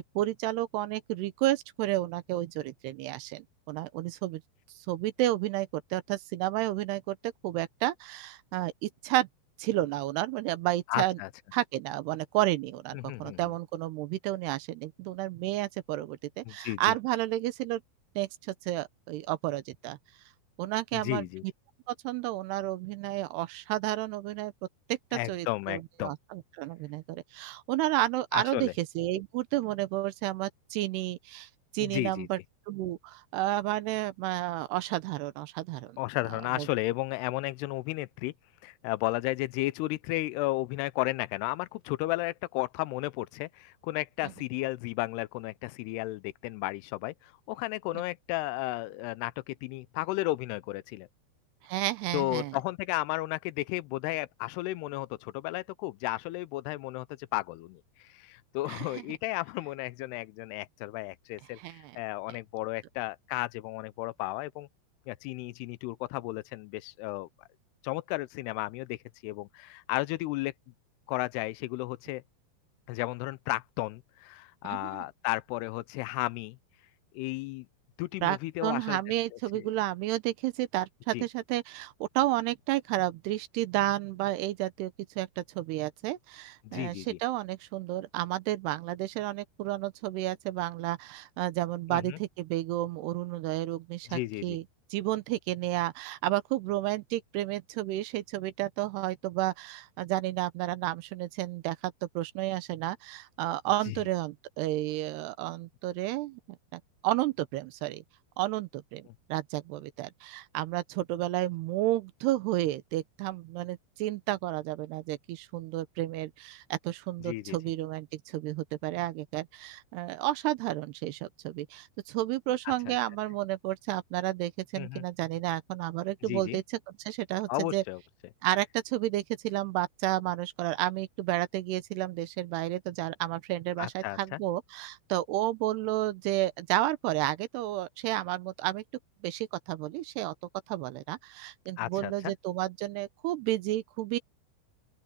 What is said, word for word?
পরিচালক অনেক রিকোয়েস্ট করে উনাকে ওই চরিত্রে নিয়ে আসেন। উনা উনি ছবি ছবিতে অভিনয় করতে অর্থাৎ সিনেমায় অভিনয় করতে খুব একটা আ ইচ্ছা ছিল না উনার মানে বা ইচ্ছা আচ্ছা, আচ্ছা। থাকে না মানে করেনি উনার হু, হু, কখনো। হু, হু। তেমন কোনো মুভিতে উনি আসেননি। কিন্তু উনার মেয়ে আছে পরবর্তীতে। জি, জি। আর ভালো লেগেছিল নেক্সট হচ্ছে ওই অপরাজিতা। উনাকে জি, আমার জি। ভীষণ পছন্দ। উনার অভিনয়ে অসাধারণ অভিনয়। প্রত্যেকটা একদম, চরিত্রে উনি একদম। অসাধারণ অভিনয় করে। উনার আনো আরো আসলে। দেখেছি। এই মুহূর্তে মনে পড়ছে আমার 'চিনি', 'চিনি জি, জি, নাম্বার জি। টু' আ মানে মা অসাধারণ, অসাধারণ আ অসাধারণ মুভি। আসলে এবং এমন একজন অভিনেত্রী আ বলা যায় যে, যে চরিত্রেই অ অভিনয় করেন না কেন, আমার খুব ছোটবেলার একটা কথা মনে পড়ছে। কোন একটা হুম, সিরিয়াল, জি বাংলার কোন একটা সিরিয়াল দেখতেন বাড়ির সবাই। ওখানে কোন হুম। একটা আ আ নাটকে তিনি পাগলের অভিনয় করেছিলেন। হ্যাঁ, তো হ্যাঁ, হ্যাঁ। তখন থেকে আমার উনাকে দেখে বোধহয় আসলেই মনে হতো, ছোটবেলায় তো খুব, যে আসলেই বোধহয় মনে হতো যে পাগল উনি। তো এটাই আমার মনে হয় একজন, একজন অ্যাক্টর বা অ্যাক্ট্রেস এর হ্যাঁ, অ্যা অনেক বড় একদম। একটা কাজ এবং অনেক বড় পাওয়া এবং আ 'চিনি', 'চিনি টু' র কথা বলেছেন বেশ আ চমৎকার সিনেমা আমিও দেখেছি এবং আরো যদি উল্লেখ করা যায় সেগুলো হচ্ছে যেমন ধরুন 'প্রাক্তন' আ উহু। তারপরে হচ্ছে 'হামি' এই দুই টি মুভিতেও 'প্রাক্তন', আসলে 'হামি' দেখা এই গেছে ছবিগুলো আমিও দেখেছি। তার জি। সাথে, সাথে ওটাও অনেকটাই খারাপ। 'দৃষ্টিদান' বা এই জাতীয় কিছু একটা ছবি আছে। আ জি, জি, জি। সেটাও অনেক সুন্দর। আমাদের বাংলাদেশের অনেক পুরানো ছবি আছে বাংলা আ যেমন হু, 'বাড়ি হু। থেকে বেগম', 'অরুণোদয়ের জি, জি, জি। 'অগ্নিসাক্ষী', 'জীবন থেকে নেয়া' আবার খুব রোমান্টিক প্রেমের ছবি। সেই ছবিটা তো হয়তোবা আ জানি না আপনারা নাম শুনেছেন, দেখার তো প্রশ্নই আসে না। আ জি। অন্তরে অন্ত এই অন্তরে একটা 'অনন্ত প্রেম' সরি 'অনন্ত প্রেম' হুম। রাজ্জাক ববিতার। আমরা ছোটবেলায় মুগ্ধ হয়ে দেখতাম মানে চিন্তা করা যাবে না যে কি সুন্দর প্রেমের এত জি, সুন্দর জি, জি। ছবি, রোমান্টিক ছবি হতে পারে আগেকার। আ অসাধারণ সেইসব ছবি। তো ছবি আচ্ছা, প্রসঙ্গে আচ্ছা। আমার মনে পড়ছে আপনারা দেখেছেন হু, হু। কিনা জানি না। এখন আবারও একটু জি, জি। বলতে ইচ্ছে করছে সেটা হচ্ছে যে অবশ্যই, অবশ্যই। আরেকটা ছবি দেখেছিলাম বাচ্চা মানুষ করার। আমি একটু বেড়াতে গিয়েছিলাম দেশের বাইরে। তো যার আমার ফ্রেন্ডের বাসায় আচ্ছা, আচ্ছা। থাকবো। তো ও বলল যে যাওয়ার পরে আগে তো সে আমার মতো আমি একটু বেশি কথা বলি। সে অত কথা বলে না। কিন্তু আচ্ছা, বলল আচ্ছা। যে তোমার জন্যে খুব বিজি খুবই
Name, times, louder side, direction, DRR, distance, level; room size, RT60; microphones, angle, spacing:
voice 1, 0.0-4.4 4.9-9.3 9.6-11.2 11.5-17.8 18.2-20.0 20.6-21.5 21.9-24.5 24.9-31.5 31.7-32.4 32.7-36.0 36.6-36.7 51.6-52.6 58.7-59.0 61.6-62.0 74.6-75.0 78.2-94.6 94.9-108.0 108.4-126.6 127.0-127.8 128.4-138.8 139.2-140.3 140.7-144.2, right 16 dB, 90° right, 3.0 m, -31 dB
voice 2, 10.9-11.3 12.9-13.4 16.5-16.9 20.9-21.4 25.1-26.1 28.3-28.7 31.8-32.3 36.0-38.3 38.6-51.1 52.1-57.1 57.3-64.7 65.1-67.3 67.8-70.5 71.1-72.2 72.9-76.6 77.1-77.7 78.0-79.0 79.5-79.7 81.1-81.2 86.6-87.2 91.9-92.2 94.1-94.6 103.9-104.0 117.2-117.6 122.9-123.0 124.8-125.0 126.3-126.6 127.5-128.0 133.8-134.4 141.8-142.3, left 19 dB, 90° left, 2.7 m, -33 dB
open air
omnidirectional pair, 4.6 m